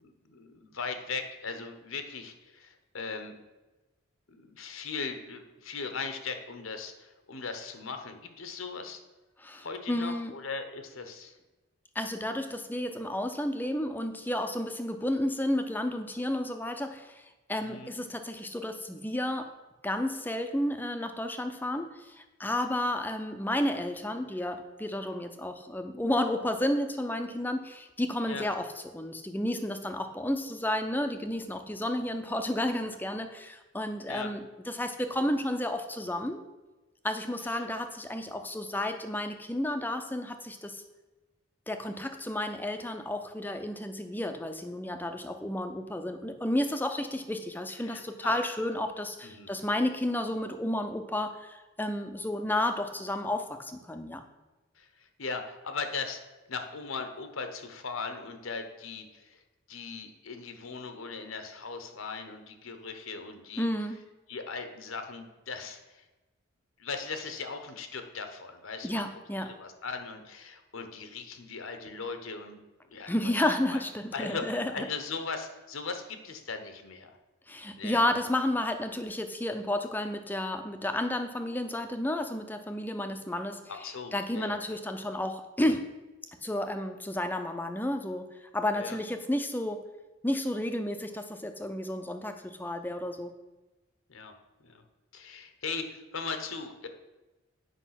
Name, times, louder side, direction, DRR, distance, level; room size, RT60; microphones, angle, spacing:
voice 1, 0.0-3.4 4.3-9.0 9.6-11.4 17.6-17.9 28.3-28.4 34.1-34.3 37.6-37.7 47.8-48.3 49.2-49.5 54.8-56.2 56.5-59.4 59.7-63.7 64.3-66.0 66.8-69.0 69.5-72.6 72.9-73.3 73.7-73.8 74.1-77.2 77.8-78.0 83.7-84.8 88.7-89.0 94.1-94.3 94.6-94.8 95.1-96.9, left 4 dB, 75° left, 7 dB, 1.0 m, -39 dB
voice 2, 9.4-10.3 11.9-19.5 19.8-36.4 37.0-40.8 41.7-54.2 63.6-64.0 68.8-69.5 73.1-74.9 77.5-85.9 86.4-89.8 90.2-93.3, left 1 dB, 10° left, 7 dB, 0.5 m, -32 dB
8.2 x 5.4 x 5.8 m, 1.1 s
head